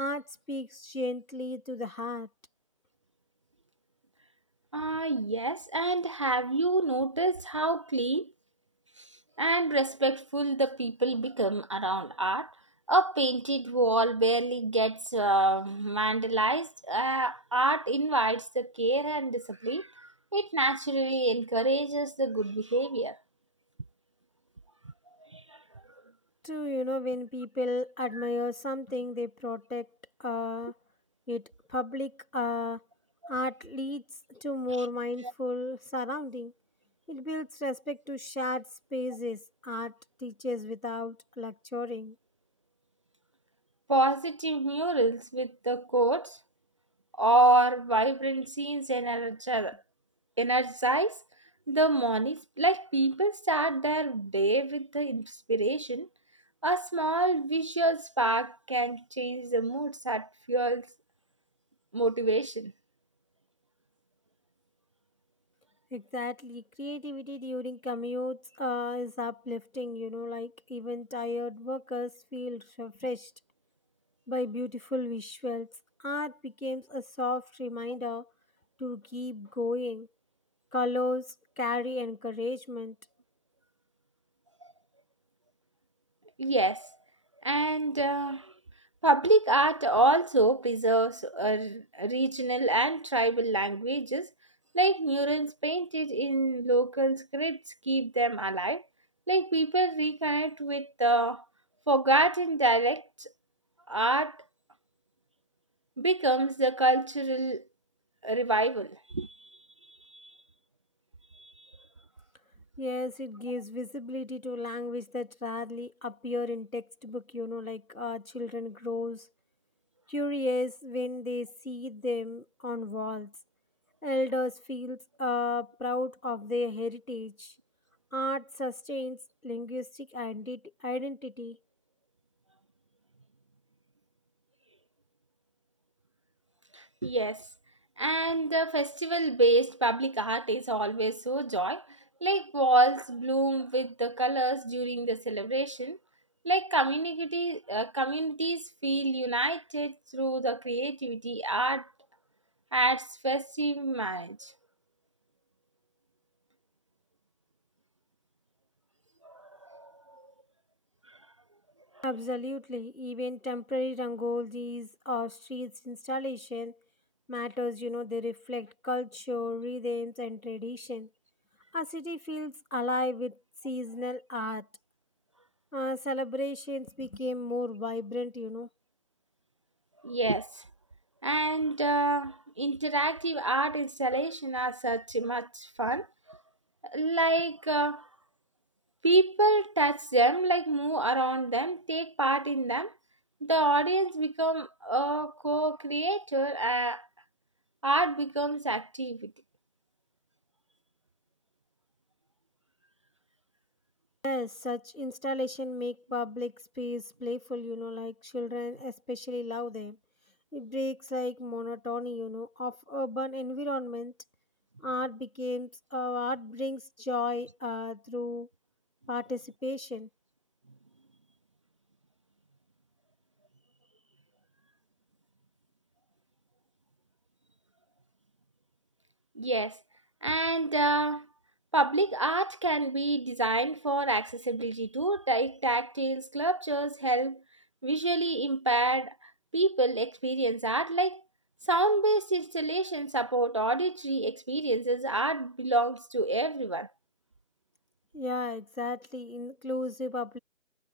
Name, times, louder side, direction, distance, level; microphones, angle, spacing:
voice 1, 0.0-2.3 26.4-29.9 30.2-30.7 31.3-32.8 33.3-34.0 34.3-36.5 37.1-42.1 65.9-73.3 74.3-75.7 76.0-78.3 78.8-80.1 80.7-82.9 112.8-119.3 120.1-123.3 124.0-127.5 128.1-131.6 162.0-166.8 167.3-171.1 171.7-173.4 173.6-174.7 175.7-178.7 204.2-210.0 210.5-214.1 214.8-218.5 219.1-220.1 248.1-250.4, left 2 dB, 85° left, 3.2 m, -34 dB
voice 2, 4.7-8.3 9.4-12.5 12.9-23.2 25.3-25.4 28.1-28.3 33.2-33.3 35.2-35.3 43.9-46.4 47.2-49.8 50.4-51.2 51.7-56.1 56.6-60.9 61.9-62.7 86.4-86.9 87.4-88.5 89.0-94.3 94.7-97.6 97.9-98.8 99.3-101.4 101.9-103.3 103.9-104.4 106.0-107.6 108.2-109.5 110.1-110.3 111.4-111.5 136.7-137.5 138.0-141.9 142.2-146.0 146.4-151.9 152.7-154.5 159.2-160.2 180.0-180.6 181.2-186.4 186.8-188.1 189.0-192.9 193.4-197.1 197.8-199.3 229.4-229.8 230.2-231.3 231.7-237.4 237.8-239.1 239.5-241.2 241.7-246.9, right 2 dB, 25° right, 0.6 m, -27 dB
figure-of-eight pair, 145°, 40 cm